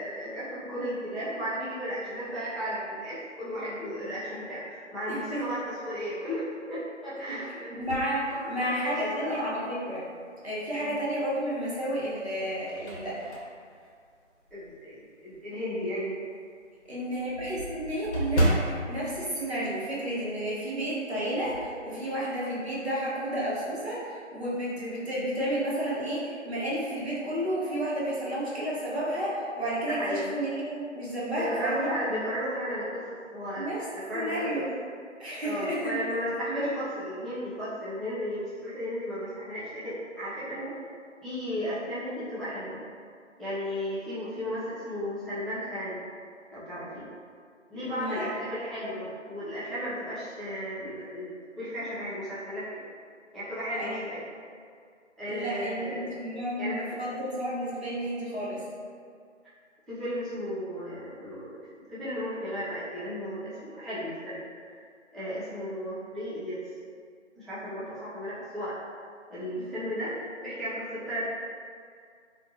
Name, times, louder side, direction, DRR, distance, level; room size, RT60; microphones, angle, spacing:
voice 1, 0.0-7.8 8.3-9.4 10.7-11.0 14.5-16.1 29.8-30.4 31.3-33.0 33.3-33.7 33.9-34.5 35.4-40.6 41.2-42.8 43.4-46.0 46.5-47.1 47.7-51.3 51.6-52.8 53.3-54.2 55.2-56.2 56.6-56.9 59.9-61.6 61.9-64.8 65.1-66.6 67.4-68.8 69.3-70.1 70.4-71.4, equal, ahead, -12 dB, 0.4 m, -34 dB
voice 2, 5.1-5.6 7.2-7.4 7.7-10.0 10.4-13.2 16.9-31.9 33.6-34.7 35.2-36.0 36.5-36.7 40.5-40.7 47.8-48.3 48.8-49.0 53.8-54.0 55.3-58.6 69.5-69.7, right 1 dB, 55° right, -7 dB, 0.8 m, -32 dB
sound 1, 7.8-9.1 9.7-9.8 11.2-11.8 12.2-14.9 15.3-15.4 15.8-15.9 16.2-16.3 16.5-20.3 20.6-20.8 21.1-21.7, right 1 dB, 60° left, 0.8 m, -33 dB
2.6 x 2.2 x 2.4 m, 2.2 s
figure-of-eight pair, 175°, 38 cm